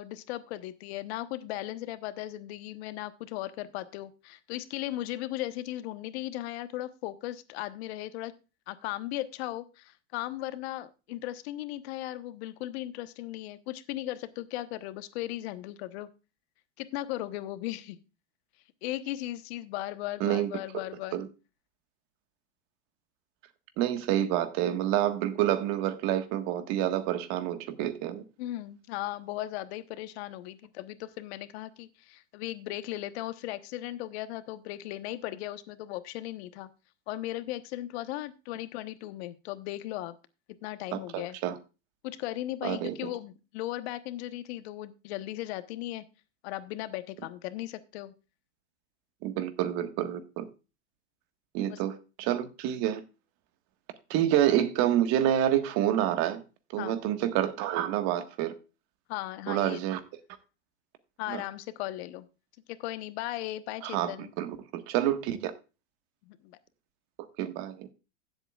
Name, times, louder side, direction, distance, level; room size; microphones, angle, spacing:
voice 1, 0.0-8.3 8.7-16.1 16.8-18.0 18.8-21.3 28.4-36.7 37.1-40.1 40.6-41.4 42.0-46.0 46.4-48.1 51.6-51.8 56.8-57.0 59.1-59.8 61.2-62.3 62.7-64.3 66.3-66.6, left 15 dB, 60° left, 1.1 m, -37 dB
voice 2, 20.2-20.5 21.1-21.3 23.8-28.2 40.9-41.6 42.6-43.1 49.2-50.5 51.5-53.0 54.1-56.4 56.7-58.5 59.5-60.0 61.3-61.4 63.8-65.5 67.4-67.9, right 12 dB, 50° right, 1.6 m, -28 dB
16.5 x 7.9 x 2.4 m
supercardioid pair, 135°, 36 cm